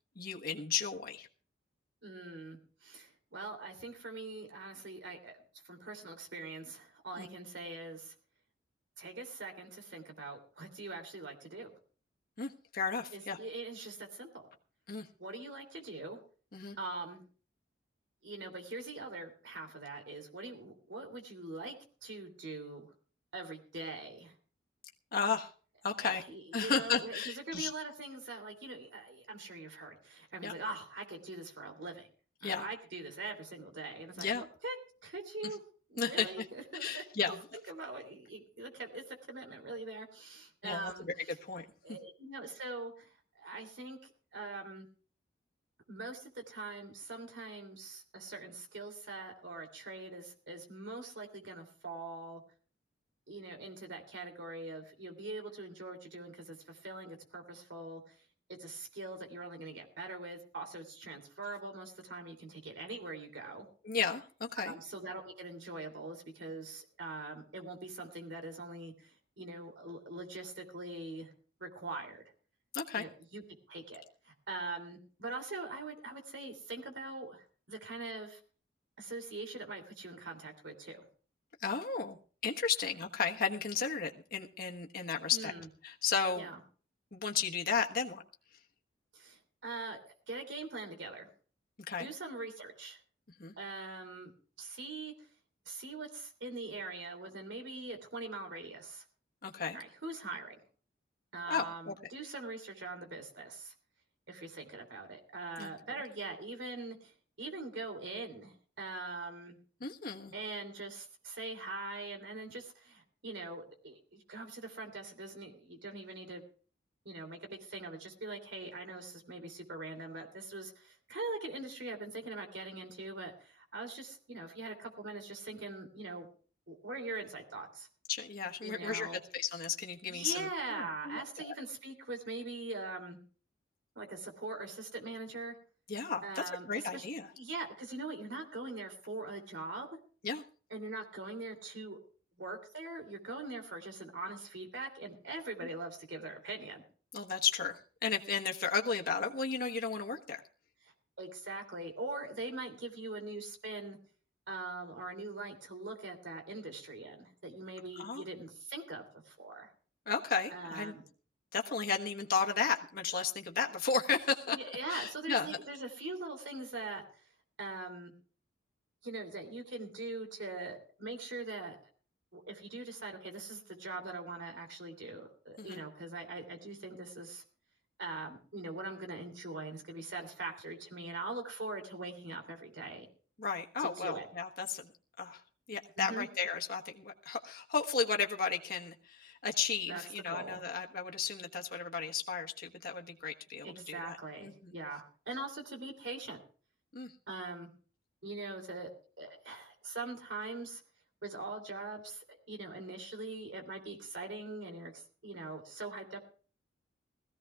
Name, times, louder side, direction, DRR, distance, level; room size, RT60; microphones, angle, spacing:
voice 1, 0.2-1.3 7.2-7.3 12.4-13.4 14.9-15.1 16.5-16.8 25.1-25.5 25.8-26.2 26.5-27.7 30.4-30.5 32.4-32.7 34.2-34.4 36.0-36.5 36.8-37.4 40.6-41.2 41.4-42.0 63.8-64.7 72.7-73.0 81.6-82.2 82.4-85.5 85.8-86.5 87.1-88.2 91.9-92.1 93.4-93.5 99.4-99.8 101.5-101.9 105.6-105.7 109.8-110.3 128.1-131.5 135.9-137.3 140.2-140.4 147.1-150.4 158.0-158.2 160.1-160.9 161.5-165.6 175.6-175.8 183.4-184.9 185.2-185.4 185.7-194.7 196.9-197.1, left 5 dB, 55° left, 2 dB, 1.3 m, -34 dB
voice 2, 2.0-5.4 5.6-8.1 9.0-11.7 13.1-14.5 15.2-16.2 16.8-17.2 18.2-21.8 22.0-22.9 23.3-24.3 26.0-32.0 32.4-34.3 34.6-34.8 35.0-35.6 35.9-37.4 37.7-41.1 41.8-44.9 45.9-52.4 53.3-58.2 58.6-63.7 64.6-71.3 71.6-72.2 73.0-73.4 73.7-78.4 79.0-81.1 85.3-85.7 86.3-86.6 89.1-90.0 90.3-91.3 92.0-93.0 93.6-94.3 94.6-95.1 95.6-99.0 99.7-100.5 101.3-103.7 104.3-107.1 107.4-109.6 110.3-116.4 117.0-126.3 126.7-127.9 128.6-129.2 130.0-133.2 133.9-135.6 136.2-137.1 137.3-139.9 140.7-142.0 142.4-146.8 151.2-154.0 154.5-159.7 160.5-161.0 164.5-167.0 167.6-168.1 169.0-171.8 172.3-177.4 178.0-183.1 183.8-184.3 186.0-186.3 189.9-190.0 190.3-190.6 193.2-193.3 193.6-196.4 197.3-197.7 198.2-198.9 199.2-200.8 201.2-206.2, right 3 dB, 90° right, 5 dB, 3.0 m, -43 dB
21.0 x 15.5 x 2.4 m, 0.39 s
head